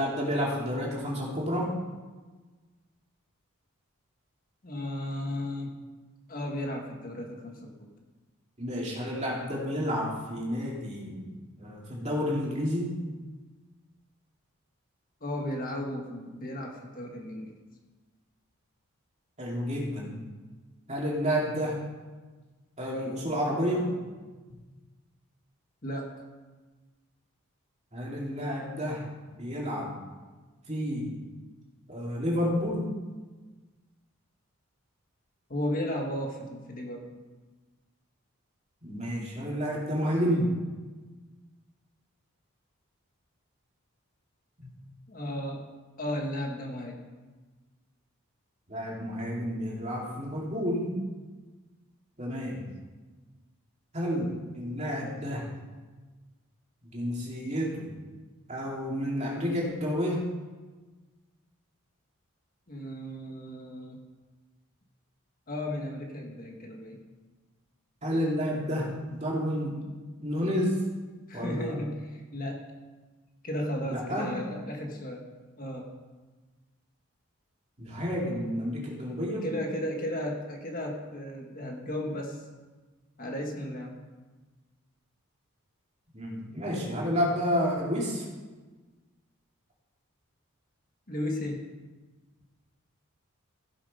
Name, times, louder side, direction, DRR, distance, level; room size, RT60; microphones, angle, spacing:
voice 1, 0.0-1.7 8.6-11.3 11.6-12.9 19.4-20.1 20.9-21.7 22.8-23.8 24.5-24.6 27.9-29.9 30.7-31.1 31.9-32.9 38.8-40.5 44.6-44.7 48.7-50.9 52.2-52.6 53.9-55.5 56.8-57.9 58.5-60.2 68.0-69.8 70.2-70.8 71.3-71.7 73.9-74.3 77.8-79.5 86.1-88.2, equal, 30° right, -3 dB, 2.8 m, -30 dB
voice 2, 4.6-5.8 6.3-7.9 15.2-17.7 25.8-26.1 35.5-37.2 45.1-45.7 46.0-47.0 62.7-64.0 65.5-67.0 71.3-72.6 73.4-75.2 75.6-75.9 79.4-82.4 83.2-83.9 91.1-91.7, left 1 dB, 40° left, 1 dB, 1.5 m, -34 dB
16.0 x 6.9 x 5.5 m, 1.3 s
head